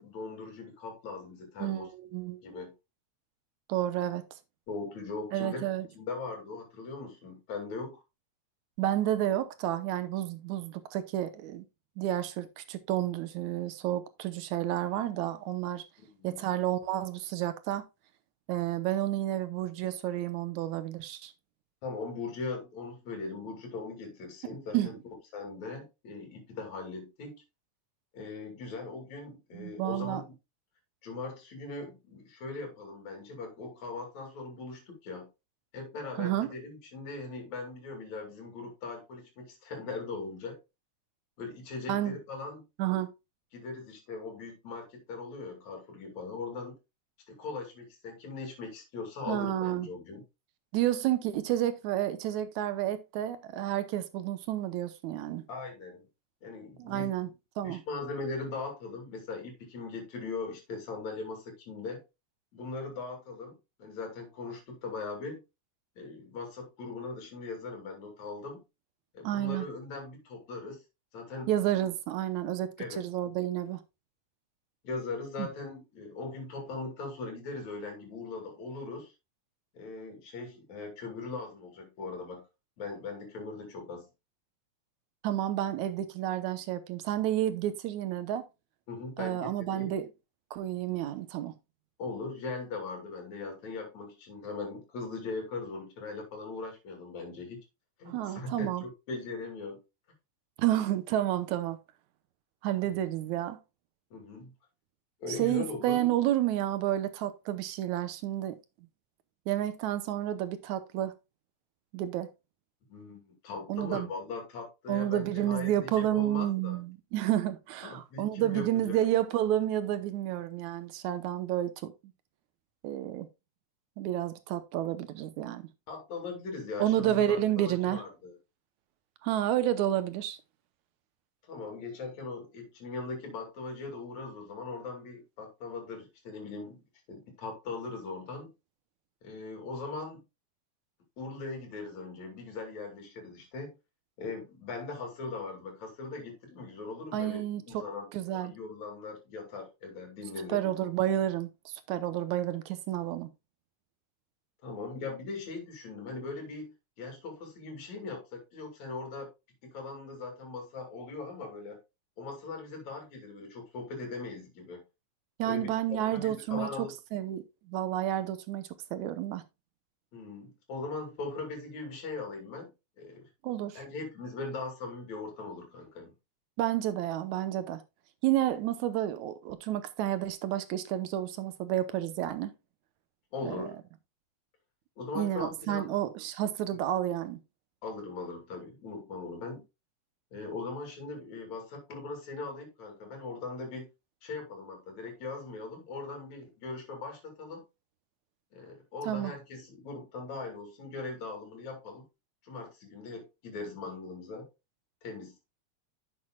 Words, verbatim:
dondurucu bir kap lazım bize, termos Hımm. gibi. Doğru, evet. Soğutucu. O Evet, kimde evet. kimde vardı o, hatırlıyor musun? Bende yok. Bende de yok da, yani, buz buzluktaki, eee, diğer şu küçük dondur eee, soğutucu şeyler var da onlar Hımm. yeterli olmaz bu sıcakta. Eee, ben onu yine bir Burcu'ya sorayım, onda olabilir. Tamam, Burcu'ya onu söyleyelim. Burcu da onu getirsin. Zaten top sende. Eee, ipi de hallettik. Eee, güzel. O gün, eee, o Valla zaman cumartesi günü şöyle yapalım bence. Bak, o kahvaltıdan sonra buluştuk ya, hep Hı beraber hı. gidelim. Şimdi, hani, ben biliyorum illa bizim grupta alkol içmek isteyenler de olacak. Böyle Ben içecekleri falan Hı hı. alıp gideriz, işte, o büyük marketler oluyor ya, Carrefour gibi falan. Oradan, işte, kola içmek isteyen kim ne içmek istiyorsa alır Ha. bence o gün. Diyorsun ki içecek ve içecekler ve et de herkes bulunsun mu diyorsun yani? Aynen. Yani, biz Aynen, tamam. iş malzemeleri dağıtalım. Mesela ipi kim getiriyor, işte, sandalye, masa kimde? Bunları dağıtalım. Hani, zaten konuştuk da bayağı bir. Eee, WhatsApp grubuna da şimdi yazarım, ben not aldım. Eee, bunları Aynen. önden bir toplarız. Zaten Yazarız, aynen, özet geçeriz Evet. orada yine bir. Yazarız. Hıh. Zaten, eee, o gün toplandıktan sonra gideriz öğlen gibi Urla'da oluruz. Eee, şey, eee, kömürü lazım olacak bu arada bak. Ben bende kömür de çok az. Tamam, ben evdekilerden şey yapayım. Sen de ye getir yine de, Hı hı, eee, ben ama ben getireyim. de koyayım yani, tamam. Olur. Jel de vardı bende. Zaten yakmak için hemen hızlıca yakarız onu. Çırayla falan uğraşmayalım bence hiç. Ha, Zaten tamam. çok beceremiyorum. Tamam, tamam. Hallederiz ya. Hı hı. Öyle Şey güzel isteyen olur. olur mu ya, böyle tatlı bir şeyler? Şimdi yemekten sonra da bir tatlı gibi. Hımm, tatlı Onu mı? da Vallahi tatlıya onu da bence birimiz hayır diyecek yapalım. olmaz da. Tatlıyı Onu kim da birimiz ya yapacak? yapalım ya da bilmiyorum yani dışarıdan böyle çok, eee, biraz bir tatlı alabiliriz yani. Tatlı alabiliriz ya. Onu da Şurubu verelim baklavaçı birine. vardı. Ha, öyle de olabilir. Tamam, geçerken o etçinin yanındaki baklavacıya da uğrarız o zaman. Oradan bir baklavadır, işte, ne bileyim, işte, bir tatlı alırız oradan. Eee, o zaman Urla'ya gideriz önce. Bir güzel yerleşiriz, işte. Eee, bende hasır da vardı bak. Hasırı da getireyim mi? Güzel olur mu? Böyle Ay, çok uzanan, güzel. yorulanlar yatar eder, Süper dinlenir. olur, bayılırım. Süper olur, bayılırım. Kesin alalım. Tamam. Ya, bir de şeyi düşündüm, hani, böyle bir yer sofrası gibi bir şey mi yapsak biz? Yoksa, hani, orada piknik alanında zaten masa oluyor ama böyle o masalar bize dar gelir, böyle çok sohbet edemeyiz gibi. Böyle Yani bir ben sofra yerde bezi falan oturmayı çok al sevi vallahi yerde oturmayı çok seviyorum ben. Hımm. O zaman sofra bezi gibi bir şey alayım ben. Eee, Olur. bence hepimiz böyle daha samimi bir ortam olur kanka. Bence de ya, bence de. Yine masada o oturmak isteyen ya da, işte, başka işlerimiz olursa masada yaparız yani. Olur. Eee, O zaman şu yine an sen plan o ş hasırı da al yani. Alırım, alırım tabii. Unutmam onu ben. Eee, o zaman şimdi, eee, WhatsApp grubuna seni alayım kanka ben. Oradan da bir şey yapalım hatta, direkt yazmayalım. Oradan bir görüşme başlatalım. Eee, oradan Tamam. herkes gruptan dâhil olsun. Görev dağılımını yapalım. Cumartesi günü de gideriz mangalımıza. Temiz.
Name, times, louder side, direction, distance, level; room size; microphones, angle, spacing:
voice 1, 0.0-1.9 2.4-2.7 4.7-5.6 5.9-8.0 16.0-16.4 21.8-24.9 25.3-27.4 28.1-30.3 31.0-35.3 35.7-40.6 41.4-42.6 43.5-46.8 47.3-50.2 55.5-56.1 56.4-57.1 57.6-62.0 62.5-65.4 66.0-68.6 69.1-70.8 71.1-71.5 72.8-73.1 74.8-79.1 79.7-82.4 82.8-84.1 88.9-90.0 92.0-97.6 98.0-99.8 102.8-103.1 104.1-104.5 105.2-106.1 112.9-116.8 117.8-119.0 125.9-128.4 131.5-136.8 137.1-138.5 139.2-140.2 141.2-143.7 144.2-147.4 147.7-148.1 148.4-150.6 154.6-156.7 157.0-159.3 159.7-161.8 162.2-164.8 165.4-166.9 170.1-173.3 173.7-176.1 183.3-183.7 185.0-185.9 186.7-186.8 187.8-189.6 190.3-193.9 194.2-197.6 198.5-202.1 202.4-204.5 205.0-205.3, left 3 dB, 70° left, 3.7 m, -40 dB
voice 2, 1.6-2.4 3.7-4.2 5.3-5.9 8.8-11.7 12.0-15.8 16.2-17.9 18.5-21.3 24.7-24.9 29.5-30.2 36.2-36.5 41.9-42.2 42.8-43.1 49.3-49.9 50.7-55.5 56.8-57.3 57.6-57.8 69.2-69.7 71.5-73.8 75.4-75.5 85.2-88.5 89.2-90.1 90.5-91.5 98.1-98.8 100.6-101.8 102.6-103.6 105.3-108.6 109.5-111.1 111.9-112.3 113.7-114.1 114.9-121.9 122.8-123.3 124.0-125.7 126.8-128.0 129.2-130.4 147.1-147.9 148.1-148.6 150.5-153.3 165.4-166.7 167.1-169.4 173.4-173.8 176.6-177.8 178.2-182.5 183.4-183.7 185.2-187.4 199.1-199.3, right 12 dB, 85° right, 2.2 m, -30 dB
10.5 x 7.8 x 2.3 m
omnidirectional pair, 3.3 m